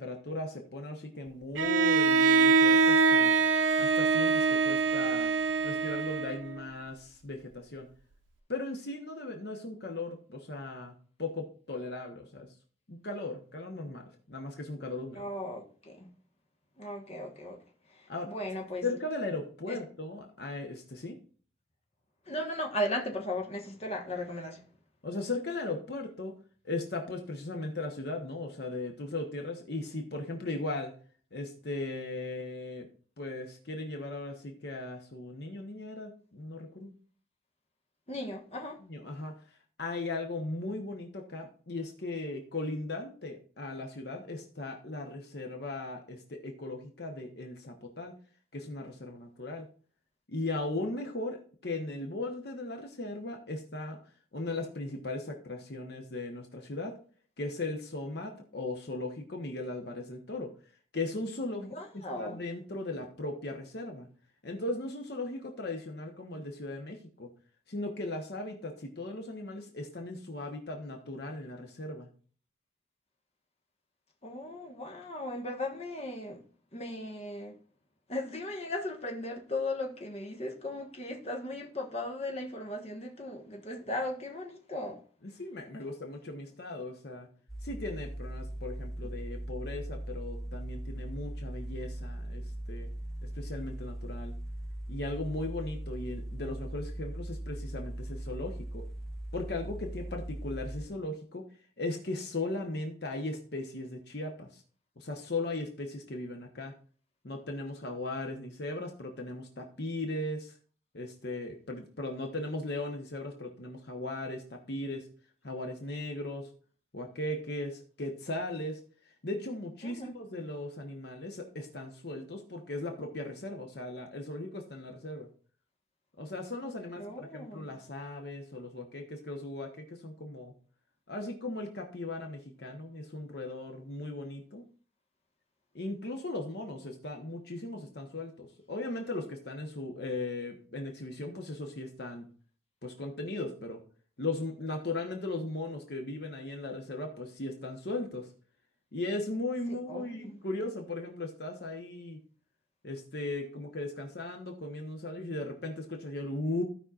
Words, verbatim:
temperatura se pone así que muy, muy, muy fuerte hasta, hasta sientes que cuesta respirar donde hay más vegetación. Pero en sí no, debe, no es un calor, o sea, poco tolerable, o sea, es un calor, calor normal, nada más que es un calor húmedo. Ok, ok, ok, ok. Ahora, bueno, pues... cerca del aeropuerto, es... este, ¿sí? No, no, no, adelante, por favor, necesito la, la recomendación. O sea, cerca del aeropuerto está, pues, precisamente la ciudad, ¿no? O sea, de Tuxtla Gutiérrez, y si, por ejemplo, igual, este, pues, quiere llevar ahora sí que a su niño, niña era, no recuerdo. Niño, ajá. Niño, ajá. Hay algo muy bonito acá y es que colindante a la ciudad está la reserva este, ecológica de El Zapotal, que es una reserva natural. Y aún mejor que en el borde de la reserva está una de las principales atracciones de nuestra ciudad, que es el ZOMAT o Zoológico Miguel Álvarez del Toro, que es un zoológico wow. que está dentro de la propia reserva. Entonces no es un zoológico tradicional como el de Ciudad de México, sino que las hábitats y todos los animales están en su hábitat natural en la reserva. Oh, wow, en verdad me, me, sí me llega a sorprender todo lo que me dices, como que estás muy empapado de la información de tu, de tu estado, qué bonito. Sí, me, me gusta mucho mi estado, o sea, sí tiene problemas, por ejemplo, de pobreza, pero también tiene mucha belleza, este, especialmente natural. Y algo muy bonito y de los mejores ejemplos es precisamente ese zoológico. Porque algo que tiene particular ese zoológico es que solamente hay especies de Chiapas. O sea, solo hay especies que viven acá. No tenemos jaguares ni cebras, pero tenemos tapires. Este, perdón, no tenemos leones y cebras, pero tenemos jaguares, tapires, jaguares negros, huaqueques, quetzales. De hecho, muchísimos de los animales están sueltos porque es la propia reserva, o sea, la, el zoológico está en la reserva. O sea, son los animales, por ejemplo, las aves o los huaqueques, que los huaqueques son como, así como el capibara mexicano, es un roedor muy bonito. Incluso los monos, está, muchísimos están sueltos. Obviamente los que están en su eh, en exhibición, pues eso sí están pues contenidos, pero los, naturalmente los monos que viven ahí en la reserva, pues sí están sueltos. Y es muy, muy curioso, por ejemplo, estás ahí, este, como que descansando, comiendo un sándwich y de repente escuchas ya el uh,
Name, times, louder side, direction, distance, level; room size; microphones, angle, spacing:
voice 1, 0.0-3.3 3.8-5.3 5.6-7.9 8.5-12.5 12.9-15.3 18.1-18.3 18.8-21.2 25.0-26.4 26.6-31.0 31.3-32.9 33.2-36.9 38.8-39.4 39.8-48.1 48.5-49.7 50.3-54.0 54.3-57.0 57.4-60.5 60.9-61.6 61.9-64.1 64.4-67.3 67.7-72.1 85.2-87.3 87.6-92.9 93.2-94.3 94.9-98.8 99.3-101.4 101.8-104.6 105.0-106.7 107.2-110.5 110.9-115.1 115.4-116.5 116.9-118.8 119.2-125.3 126.2-130.5 131.1-134.6 135.7-142.3 142.8-143.8 144.2-148.3 148.9-152.2 152.8-156.6, left 2 dB, 60° left, 1.0 m, -37 dB
Bowed string instrument, 1.5-6.6, right 4 dB, 80° right, 0.6 m, -24 dB
voice 2, 15.1-16.1 16.8-17.6 17.9-18.8 19.7-19.8 22.3-24.6 38.1-38.8 61.5-62.4 74.2-76.4 76.7-77.5 78.1-85.0 119.8-120.1 127.0-127.7 149.7-150.4, left 1 dB, 35° left, 1.3 m, -37 dB
sound 1, 87.5-100.9, right 1 dB, ahead, 1.2 m, -39 dB
15.5 x 5.4 x 2.4 m
head